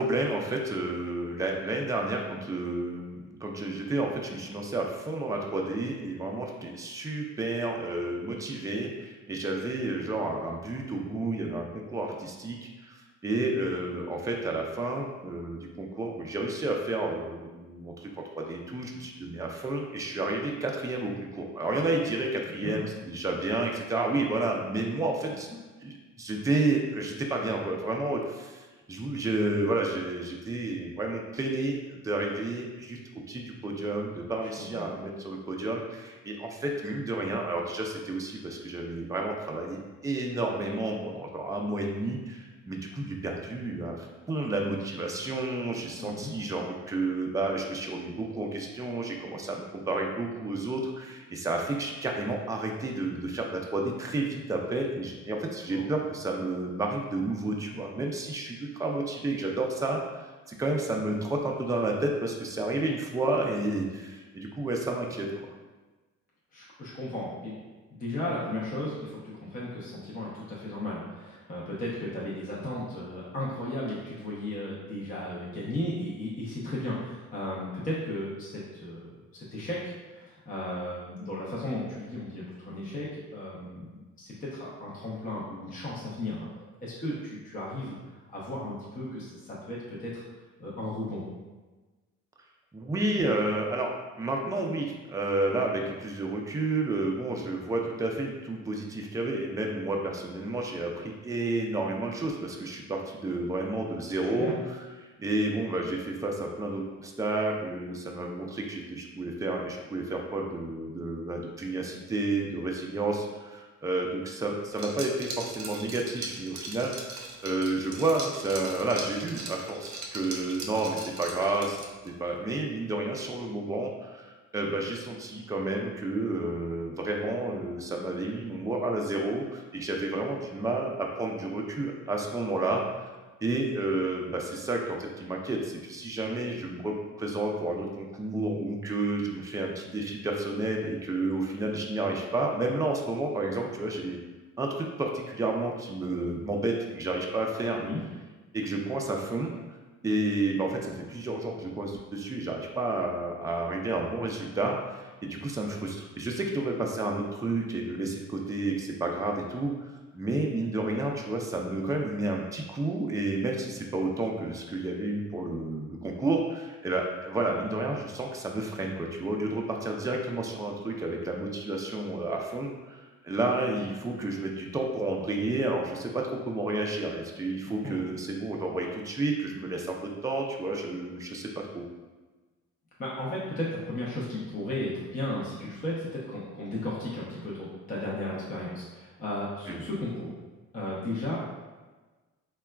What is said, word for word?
problème, en fait, heu, l'a l'année dernière quand, heu, quand je j'étais en fait, je me suis lancé à fond dans la trois D et vraiment j'étais super, heu, motivé et j'avais, heu, genre un un but au bout, il y avait un concours artistique et heu, en fait, à la fin, heu, du concours, j'ai réussi à faire, heu, mon truc en trois D et tout, je me suis donné à fond et je suis arrivé quatrième au concours. Alors il y en a, ils diraient quatrième, c'est déjà bien et cetera. Oui, voilà, mais moi, en fait, j'étais j'étais pas bien, quoi. Vraiment, heu, je vou je voilà, j'ai j'étais vraiment peiné d'arriver juste au pied du podium, de pas réussir à me mettre sur le podium et en fait, mine de rien, alors déjà, c'était aussi parce que j'avais vraiment travaillé énormément pendant genre un mois et demi, mais du coup, j'ai perdu à fond de la motivation. J'ai Mmh mh. senti genre que, bah, je me suis remis beaucoup en question, j'ai commencé à me comparer beaucoup aux autres et ça a fait que j'ai carrément arrêté de de faire de la trois D très vite après et j et en fait, j'ai peur que ça me m'arrive de nouveau, tu vois? Même si je suis ultra motivé et que j'adore ça, c'est quand même ça me trotte un peu dans la tête parce que c'est arrivé une fois et et du coup, ouais, ça m'inquiète, quoi. Je je comprends et déjà, la première chose, il faut que tu comprennes que ce sentiment est tout à fait normal. Heu, peut-être que tu avais des attentes, heu, incroyables et que tu te voyais, heu, déjà, heu, gagner et et et c'est très bien. Hem, peut-être que cet, heu, cet échec, heu, dans la façon dont tu le dis, on dirait plutôt un échec, hem, c'est peut-être un un tremplin ou une chance à venir. Est-ce que tu tu arrives à voir un petit peu que ç ça peut être peut-être, heu, un rebond? Oui, heu, alors maintenant oui, heu, là avec plus de recul, heu, bon je vois tout à fait tout le positif qu'il y avait et même moi personnellement j'ai appris énormément de choses parce que je suis parti de vraiment de Super. zéro et bon, bah, j'ai fait face à plein d'obstacles, heu, ça m'a montré que j'étais je pouvais faire je pouvais faire preuve de de, bah, de pugnacité, de résilience, heu, donc ça ça m'a pas été forcément négatif mais au final, heu, je vois ça voilà, j'ai vu à force que non mais c'est pas grave, c'était pas mais mine de rien sur le moment, heu, bah, j'ai senti quand même que, heu, vraiment, heu, ça m'avait mis mon moral à zéro et que j'avais vraiment du mal à prendre du recul à ce moment-là et heu, bah, c'est ça qu'en fait qui m'inquiète, c'est que si jamais je me représente pour un autre concours ou que je me fais un petit défi personnel et qu'au final je n'y arrive pas, même là en ce moment par exemple, tu vois, j'ai un truc particulièrement qui me m'embête et que j'arrive pas à faire Oui. et que je coince à fond et bah, en fait, ça fait plusieurs jours que je coince dessus et j'arrive pas à à arriver à un bon résultat et du coup, ça me frustre et je sais que je devrais passer à un autre truc et le laisser de côté et que c'est pas grave et tout, mais mine de rien, tu vois, ça me quand même met un petit coup et même si c'est pas autant que ce qu'il y avait eu pour le le concours et bah, voilà, mine de rien, je sens que ça me freine, quoi, tu vois? Au lieu de repartir directement sur un truc avec la motivation, heu, à fond, là, il faut que je mette du temps pour embrayer. Alors, je sais pas trop comment réagir. Est-ce qu'il faut que c'est bon, j'embraye tout de suite, que je me laisse un peu de temps, tu vois? Je je sais pas trop. Bah, en fait, peut-être la première chose qui pourrait être bien, hein, si tu le souhaites, c'est peut-être qu'on qu'on décortique un petit peu ton ta dernière expérience. Heu, ce ce Mmh. concours, heu, déjà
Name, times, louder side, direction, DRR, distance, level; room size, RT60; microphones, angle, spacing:
voice 1, 0.0-18.1 18.3-25.5 25.8-65.3 92.7-104.5 105.0-133.1 133.4-144.2 144.6-147.8 148.5-149.5 150.0-159.9 160.1-181.5 181.7-181.8 189.7-189.8, right 2 dB, 10° right, 1 dB, 0.3 m, -31 dB
voice 2, 22.5-22.9 25.3-25.4 34.6-34.9 46.0-46.3 55.7-55.9 66.5-67.6 67.9-88.0 88.3-90.2 90.6-91.2 104.2-104.5 147.8-148.0 177.8-178.0 183.0-190.3 190.7-191.4, left 1 dB, 30° left, -6 dB, 0.6 m, -35 dB
Liquid, 114.7-122.1, right 3 dB, 65° right, 0.5 m, -40 dB
3.4 x 2.3 x 2.2 m, 1.2 s
cardioid pair, 90°, 30 cm